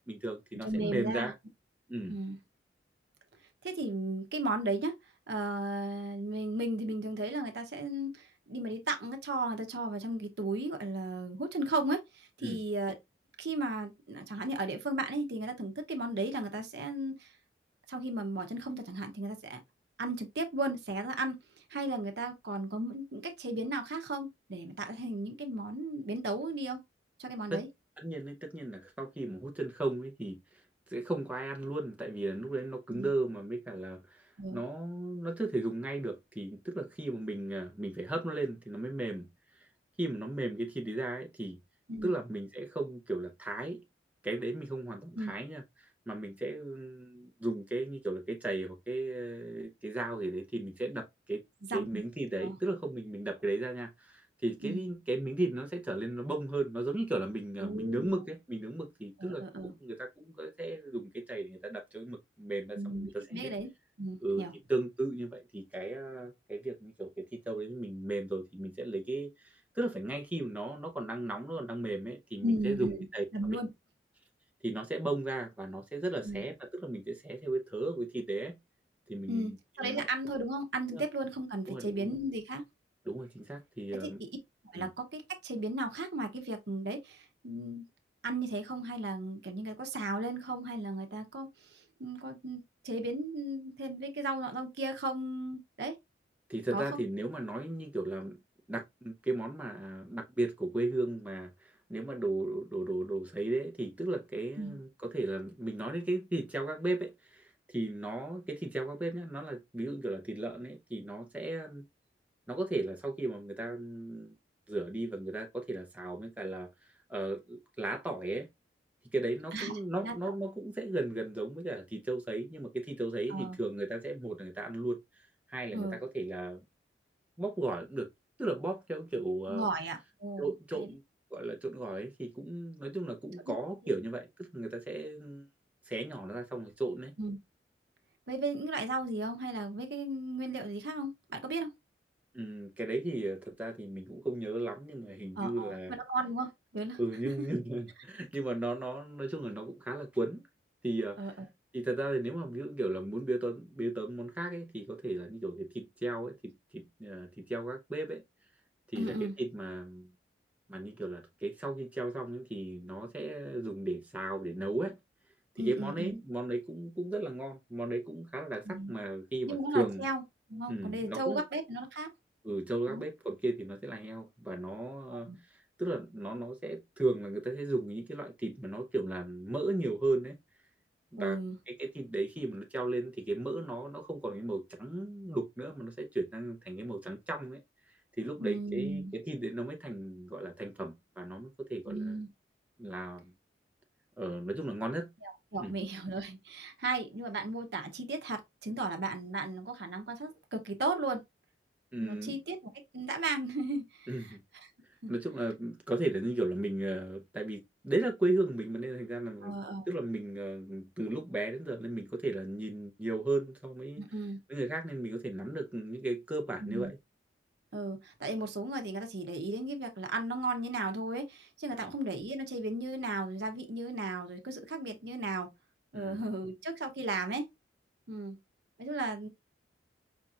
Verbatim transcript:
bình thường thì nó Cho sẽ mềm mềm ra. ra. Ừm. Ừm. Thế thì cái món đấy nhá, ờ, mình mình thì mình thường thấy là người ta sẽ đi mà đi tặng á, cho người ta cho vào trong cái túi, gọi là, hút chân không ấy. Ừm. Thì, ờ, khi mà, à, chẳng hạn như ở địa phương bạn ấy, thì người ta thưởng thức cái món đấy là người ta sẽ sau khi mà bỏ chân không ra chẳng hạn, thì người ta sẽ ăn trực tiếp luôn, xé ra ăn. Hay là người ta còn có những những cách chế biến nào khác không để mà tạo thành những cái món biến tấu đi không cho cái món Tất đấy? tất nhiên ấy, tất nhiên là sau khi mà hút chân không ấy thì sẽ không có ai ăn luôn, tại vì là lúc đấy nó cứng Ừm. đơ mà với cả là Ừ. nó nó chưa thể dùng ngay được. Thì tức là khi mà mình, à, mình phải hấp nó lên thì nó mới mềm. Khi mà nó mềm cái thịt đấy ra ấy, thì tức Ừm. là mình sẽ không, kiểu là, thái, cái đấy mình không hoàn toàn Ừm. thái nha, mà mình sẽ, ưm, dùng cái, như kiểu là, cái chày hoặc cái, ơ, cái dao gì đấy thì mình sẽ đập cái cái Dằm. miếng thịt Ờ. đấy, tức là không mình mình đập cái đấy ra nha. Thì Ừm. cái cái miếng thịt nó sẽ trở lên nó bông hơn, nó giống như kiểu là mình, ờ, mình nướng mực Ồ! ấy, mình nướng mực thì tức Ờ, là ờ, ờ. cũng người ta cũng có sẽ dùng cái chày để người ta đập cho cái mực mềm ra xong Ừm, người ta biết biết cái xé. đấy. Ừm, Ừ, hiểu. thì tương tự như vậy thì cái, a, cái việc như kiểu cái thịt trâu đấy mình mềm rồi thì mình sẽ lấy cái tức là phải ngay khi mà nó nó còn đang nóng, nó còn đang mềm ấy, thì mình Ừm, sẽ dùng cái ừm, chày mà đập mình luôn. thì nó sẽ bông ra và nó sẽ rất là Ừm. xé, và tức là mình sẽ xé theo cái thớ của cái thịt đấy ấy. Thì Ừm, mình sau thì đấy là mọi ăn thôi, đúng không? Ăn trực tiếp luôn, không cần đúng phải rồi, chế đúng rồi. biến gì khác. Đúng rồi, chính xác. Thì, Thế thì ờm ý ý hỏi là ừm. có cái cách chế biến nào khác ngoài cái việc, ừm, đấy, ừm, ăn như thế không? Hay là, kiểu như, người có xào lên không? Hay là người ta có, ưm, có, ưm, chế biến, ưm, thêm với cái rau nọ rau kia không? Đấy, Thì thật có ra không? thì nếu mà nói như kiểu là đặc cái món mà đặc biệt của quê hương mà nếu mà đồ đồ đồ đồ sấy đấy, thì tức là cái Ừm. có thể là mình nói đến cái thịt treo gác bếp ấy, thì nó cái thịt treo gác bếp nhá, nó là ví dụ, kiểu là, thịt lợn ấy, thì nó sẽ nó có thể là sau khi mà người ta, ưm, rửa đi và người ta có thể là xào với cả là, ờ, lá tỏi ấy, thì cái đấy nó À, cũng nó lá nó tỏi. nó cũng sẽ gần gần giống với cả thịt trâu sấy. Nhưng mà cái thịt trâu sấy thì Ờ. thường người ta sẽ một là người ta ăn luôn, hai là người ta Ừ. có thể là bóp gỏi cũng được, tức là bóp theo kiểu, ờ, Gỏi à? Ồ, trộn hay đấy. trộn, gọi là, trộn gỏi ấy, thì cũng nói chung là cũng Trộn nhân có kiểu như vậy. Tức là người ta sẽ, ưm, xé nhỏ nó ra xong rồi trộn ấy. Ừm. Với với những loại rau gì không? Hay là với cái nguyên liệu gì khác không? Bạn có biết không? Ừm, cái đấy thì, ờ, thật ra thì mình cũng không nhớ lắm, nhưng mà hình Ờ, như ờ, là mà nó ngon, đúng không? Nhớ là ừ, nhưng nhưng mà nhưng mà nó nó nói chung là nó cũng khá là cuốn. Thì, ờ, Ờ, ờ. thì thật ra thì nếu mà ví dụ, kiểu là, muốn biến tấu biến tấu món khác ấy, thì có thể là như kiểu cái thịt treo ấy, thịt thịt, ờ, thịt treo gác bếp ấy, thì Ừm, là cái ừm. thịt mà mà, như kiểu là, cái sau khi treo xong ấy thì nó sẽ dùng để xào, để nấu ấy. Thì Ừm, cái ừm, món ấy ừm. món đấy cũng cũng rất là ngon, món đấy cũng khá là đặc sắc Ừm. mà khi mà Nhưng mà nó là thường treo, đúng không? Còn đây ừm, là nó trâu cũng gác bếp thì nó khác, ừ, trâu đúng gác không? bếp, còn kia thì nó sẽ là heo và nó, Ờ. ơ, tức là nó nó sẽ thường là người ta sẽ dùng những cái loại thịt mà nó, kiểu là, mỡ nhiều hơn ấy. Và Ừm. cái cái thịt đấy khi mà nó treo lên thì cái mỡ nó nó không còn cái màu trắng đục nữa mà nó sẽ chuyển sang thành cái màu trắng trong ấy. Thì lúc đấy cái Ừm. cái thịt đấy nó mới thành, gọi là, thành phẩm và nó mới có thể, gọi là Ừm. là, ờ, nói chung là ngon nhất. Hiểu, hiểu, Ừm. mình hiểu rồi. Hay, nhưng mà bạn mô tả chi tiết thật, chứng tỏ là bạn bạn có khả năng quan sát cực kỳ tốt luôn. Nó Ừm. chi tiết một cách dã man. Ừm. Nói chung là, ừm, có thể là, như kiểu là, mình, ờ tại vì đấy là quê hương của mình mà nên là thành ra là Ờ, ờ. tức là mình, ờ, từ lúc bé đến giờ nên mình có thể là nhìn nhiều hơn so với Ừm, ừm. với người khác nên mình có thể nắm được, ừm, những cái cơ bản như Ừm. vậy. Ừ, tại vì một số người thì người ta chỉ để ý đến cái việc là ăn nó ngon như nào thôi ấy, chứ người ta cũng không để ý nó chế biến như thế nào, rồi gia vị như thế nào, rồi có sự khác biệt như thế nào, ờ, Ừm. trước sau khi làm ấy. Ừm, nói chung là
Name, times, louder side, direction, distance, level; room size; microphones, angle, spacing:
voice 1, 0.1-1.3 1.9-2.2 12.4-12.6 27.5-27.6 28.0-30.6 30.9-39.3 39.6-39.7 40.0-41.6 42.0-43.8 44.2-51.4 51.7-63.5 64.2-73.6 74.6-78.6 79.1-80.1 80.9-81.0 81.7-82.1 83.0-84.2 84.7-84.9 96.5-98.4 98.7-111.8 112.5-114.3 114.7-116.7 117.1-118.5 119.1-125.0 125.5-126.6 127.4-128.1 128.4-129.7 130.4-131.0 131.3-135.5 135.9-137.1 142.3-145.9 147.0-150.4 150.8-151.3 151.7-158.2 158.9-160.1 160.7-165.0 165.6-170.1 170.7-171.4 172.4-180.4 181.1-181.4 181.7-187.6 188.2-192.2 192.8-193.3 194.2-195.1 195.6-195.7 201.9-202.4 204.1-204.4 205.1-209.5 209.9-214.0 214.5-217.0 221.7-221.9 225.9-226.2, right 2 dB, 10° right, 0.6 m, -36 dB
voice 2, 0.6-1.3 2.1-2.4 3.6-4.9 5.3-12.9 13.4-17.3 17.9-19.6 20.0-21.3 21.7-26.8 27.2-27.7 32.9-33.1 34.4-34.6 41.9-42.1 45.2-45.3 51.7-52.0 52.4-52.6 54.6-54.8 57.6-58.1 59.2-59.7 62.8-63.7 64.0-64.5 72.4-73.1 73.3-73.7 76.2-76.4 79.3-79.5 79.8-82.6 84.0-84.1 84.7-87.8 88.2-95.9 96.7-97.0 104.6-104.8 119.5-119.7 120.0-120.1 123.3-123.6 125.7-126.0 129.5-130.9 137.2-137.4 138.3-141.7 145.4-145.7 146.1-147.0 147.2-147.3 151.2-151.3 158.9-159.3 165.6-166.1 168.7-168.9 169.4-170.2 170.5-172.1 172.9-173.0 175.1-175.4 181.2-181.6 188.4-189.1 191.9-192.3 195.2-201.2 202.0-204.7 205.0-205.1 209.4-209.9 214.0-214.4 216.6-216.9 217.7-225.5 225.9-227.5 228.1-228.4 228.8-229.3, right 2 dB, 65° right, 0.8 m, -35 dB
5.1 x 2.8 x 2.4 m
head